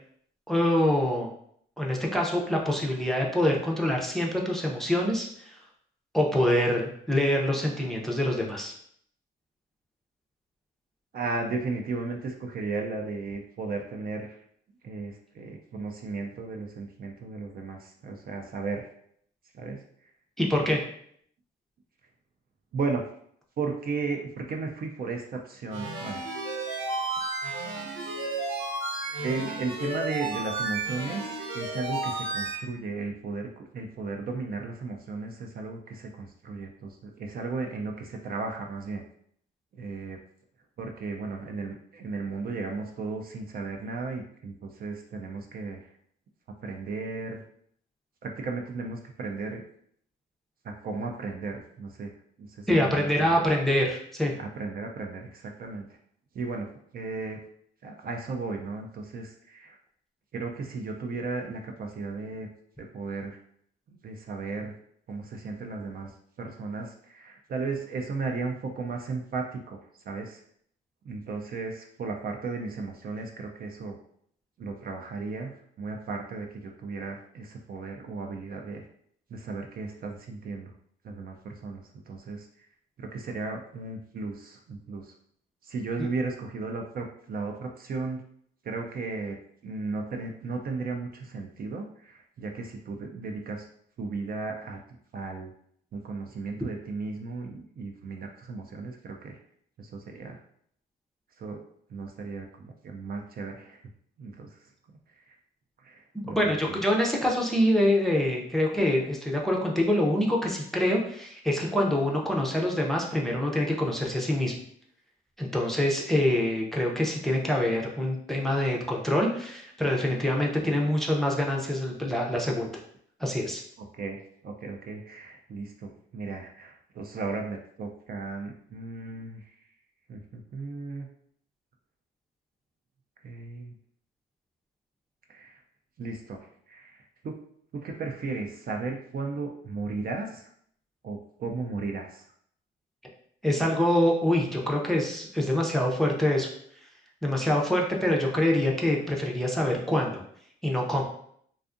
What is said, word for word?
o, o en este caso, la posibilidad de poder controlar siempre tus emociones o poder leer los sentimientos de los demás. Ah, definitivamente escogería la de poder tener este conocimiento de los sentimientos de los demás, o sea, saber, ¿sabes? ¿Y por qué? Bueno, ¿por qué, por qué me fui por esta opción? Bueno, el, el tema de, de las emociones es algo que se construye, el poder, co- el poder dominar las emociones es algo que se construye, entonces es algo en, en lo que se trabaja más bien. Eh, Porque, bueno, en el, en el mundo llegamos todos sin saber nada y entonces tenemos que aprender, prácticamente tenemos que aprender a cómo aprender, no sé, no sé si Sí, me doy a aprender a entender. aprender. Sí. Aprender a aprender, exactamente. Y bueno, eh, a a eso voy, ¿no? Entonces, creo que si yo tuviera la capacidad de, de poder, de saber cómo se sienten las demás personas, tal vez eso me haría un poco más empático, ¿sabes? Entonces, por la parte de mis emociones, creo que eso lo trabajaría, muy aparte de que yo tuviera ese poder o habilidad de, de saber qué están sintiendo las demás personas. Entonces, creo que sería un plus, un plus. Si yo hubiera escogido la otra, la otra opción, creo que no, ten- no tendría mucho sentido, ya que si tú de- dedicas tu vida a tu- al, al conocimiento de ti mismo y, y dominar tus emociones, creo que eso sería, eso no estaría como que más chévere. Entonces, por ese Bueno, yo, motivo. yo en este caso sí de, de- creo que estoy de acuerdo contigo. Lo único que sí creo es que cuando uno conoce a los demás, primero uno tiene que conocerse a sí mismo. Entonces, eh, creo que sí tiene que haber un tema de control, pero definitivamente tiene muchas más ganancias el- la, la segunda. Así es. Ok, ok, ok. Listo. Mira, entonces ahora me tocan. mm, ok, listo. ¿Tú, tú qué prefieres? ¿Saber cuándo morirás o cómo morirás? Es algo, uy, yo creo que es, es demasiado fuerte eso, demasiado fuerte, pero yo creería que preferiría saber cuándo y no cómo.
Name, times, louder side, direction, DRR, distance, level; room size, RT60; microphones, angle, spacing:
voice 1, 0.5-1.3 1.8-5.6 6.1-8.7 20.4-20.8 52.7-54.3 106.3-114.5 115.4-122.7 123.2-123.6 143.4-146.5 147.2-150.2 150.6-151.0, left 1 dB, ahead, -1 dB, 0.5 m, -25 dB
voice 2, 11.1-14.4 14.8-18.9 19.5-19.8 22.7-23.0 23.6-26.4 29.1-39.0 39.7-40.2 40.8-45.9 46.6-47.4 48.2-49.6 50.6-52.1 52.4-53.4 54.4-55.9 56.3-57.4 57.8-59.8 60.3-62.5 62.8-63.4 63.9-64.8 65.1-66.1 66.4-69.8 70.0-70.4 71.0-74.0 74.6-78.8 79.3-80.7 81.0-82.7 83.0-85.1 85.6-88.2 88.6-89.4 89.6-93.7 94.0-94.8 95.1-95.5 95.9-99.4 99.8-100.4 101.4-101.6 101.9-103.8 104.2-104.6 105.3-105.4 105.8-106.8 120.6-120.8 123.8-129.6 130.1-131.1 133.2-133.8 135.3-135.6 136.0-137.4 137.7-140.5 141.0-142.2, right 3 dB, 50° right, 2 dB, 0.4 m, -35 dB
sound 1, 25.7-32.6, right 2 dB, 85° right, 1.0 m, -32 dB
2.6 x 2.3 x 2.5 m, 0.65 s
cardioid pair, 90°, 20 cm